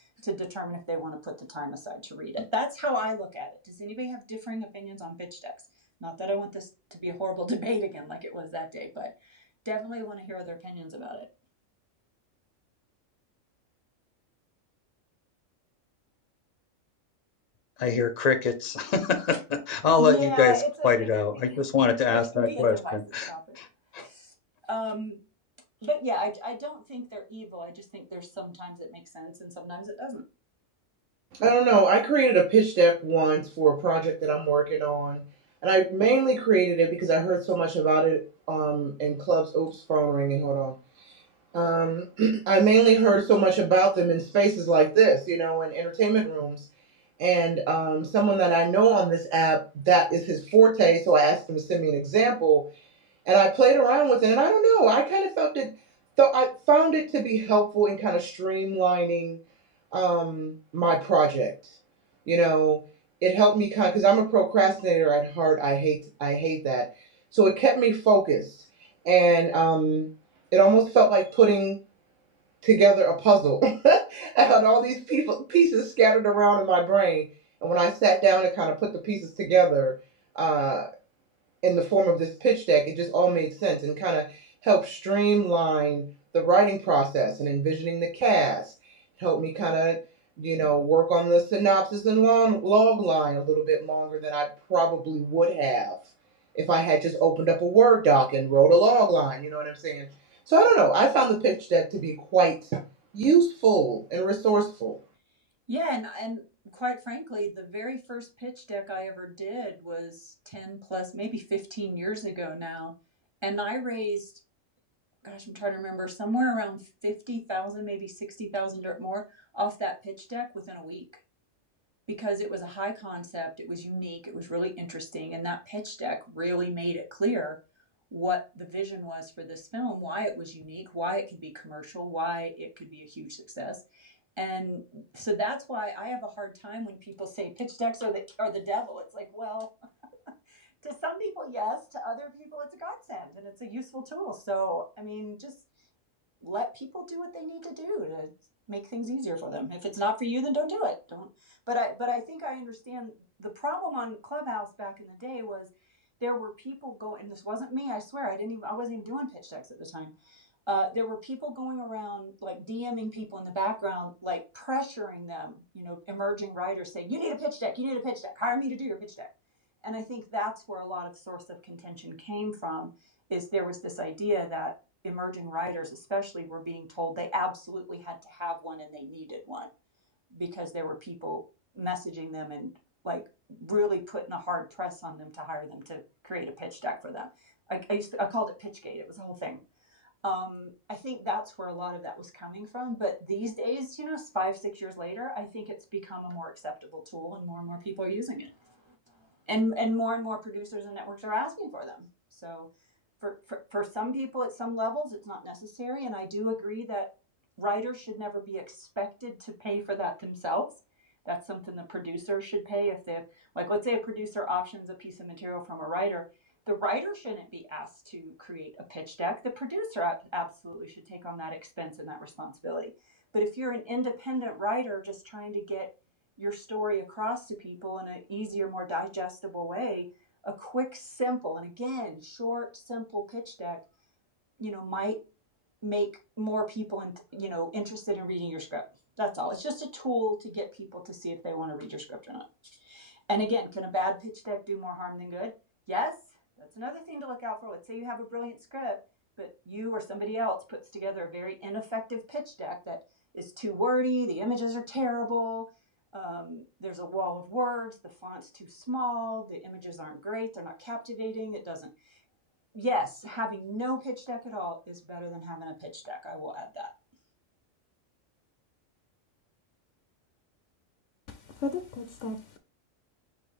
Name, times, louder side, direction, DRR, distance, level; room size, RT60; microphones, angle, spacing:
voice 1, 0.0-5.5 6.0-11.3 20.0-20.9 21.5-21.6 22.1-23.0 23.3-23.6 24.0-24.3 24.7-25.2 25.8-30.2 105.7-106.4 106.7-112.9 113.4-114.3 115.2-119.2 119.5-121.0 122.1-127.6 128.1-139.7 140.5-145.5 146.4-148.3 148.7-153.1 153.4-155.7 156.2-169.3 169.8-172.9 173.3-174.7 175.0-179.7 180.3-181.4 181.7-182.7 183.0-183.2 183.6-187.3 187.7-189.6 190.2-198.5 199.5-202.1 202.3-202.7 203.2-207.1 207.6-210.7 211.2-216.2 216.7-222.9 223.3-225.9 226.4-230.0 230.4-233.8 234.6-235.2 235.8-236.1 236.4-238.8 239.2-242.4 242.8-245.5 245.9-246.1 246.6-249.0 249.4-253.0 253.3-255.6 256.1-257.9 258.2-261.9 262.7-266.9, equal, 40° right, 2 dB, 0.4 m, -33 dB
voice 2, 17.8-20.5 20.8-23.3 23.6-23.7 23.9-24.0, left 6 dB, 40° left, 8 dB, 0.6 m, -24 dB
voice 3, 31.4-35.2 35.6-40.7 41.5-46.6 47.2-52.6 53.3-55.7 56.2-59.4 59.9-61.5 62.3-62.8 63.2-66.9 67.3-68.6 69.0-70.1 70.5-71.8 72.6-77.3 77.6-79.9 80.4-80.9 81.6-86.1 86.3-88.7 89.2-90.0 90.4-95.9 96.5-100.1 100.5-102.8 103.1-105.0, right 4 dB, 70° right, 3 dB, 1.0 m, -22 dB
voice 4, 271.3-272.6, left 3 dB, 70° left, 8 dB, 0.9 m, -35 dB
5.9 x 2.7 x 3.3 m, 0.30 s
omnidirectional pair, 1.4 m